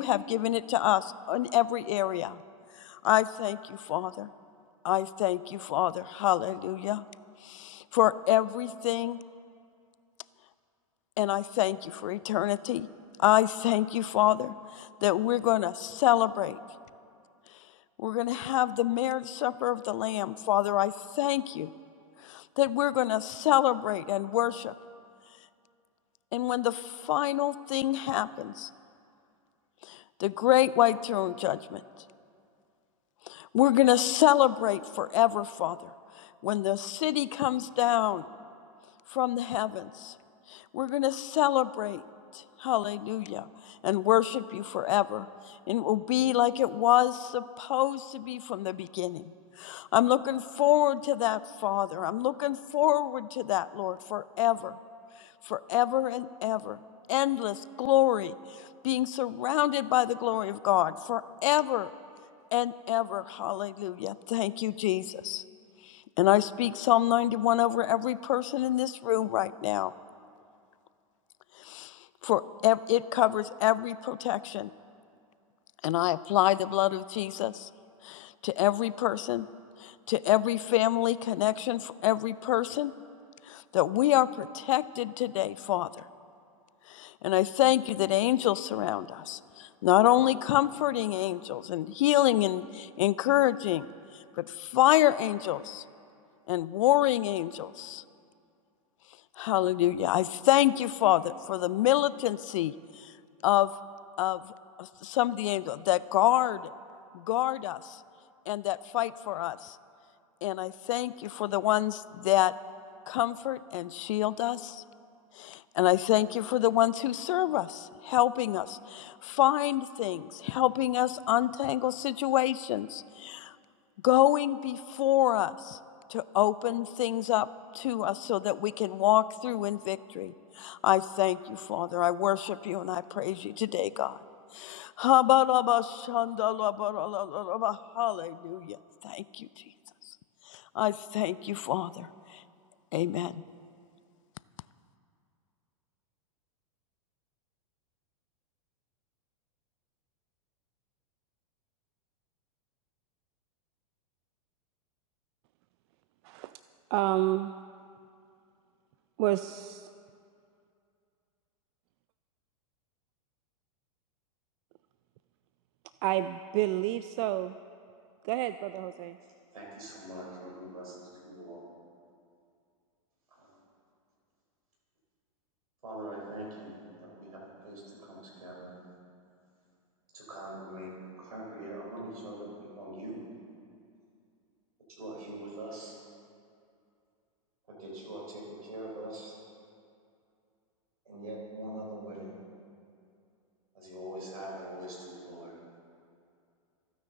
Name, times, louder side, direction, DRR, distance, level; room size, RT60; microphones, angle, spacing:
voice 1, 0.0-2.4 2.8-4.3 4.8-7.0 7.4-9.2 11.2-12.9 13.2-16.6 18.0-21.7 22.2-24.7 26.3-28.7 29.8-31.8 33.3-35.8 36.2-38.3 39.1-40.1 40.5-42.0 42.3-45.3 45.7-49.2 49.6-54.7 55.5-56.8 57.1-58.3 58.8-61.9 62.5-65.4 66.2-69.9 71.6-74.7 75.8-77.7 78.0-79.5 79.8-82.9 83.5-85.9 86.9-93.9 94.4-95.8 96.5-98.0 99.4-103.1 103.4-103.7 104.2-104.5 104.8-106.6 107.1-108.0 108.5-109.8 110.4-112.5 113.1-114.8 115.4-123.5 124.0-125.8 126.1-127.5 127.7-134.2 134.5-138.8 139.0-139.5 140.5-142.4 142.9-143.4, left 14 dB, 60° left, 18 dB, 0.5 m, -27 dB
voice 2, 156.9-157.5 159.2-159.9 166.0-167.6 168.2-169.2, right 16 dB, 50° right, 12 dB, 0.4 m, -29 dB
voice 3, 169.5-171.6 173.3-173.6 175.8-178.7 180.1-180.9 181.2-183.2 184.9-185.9 187.7-189.4 191.1-192.3 193.7-195.5, right 1 dB, 85° right, -3 dB, 3.7 m, -43 dB
25.5 x 9.4 x 3.9 m, 2.4 s
hypercardioid pair, 105°, 18 cm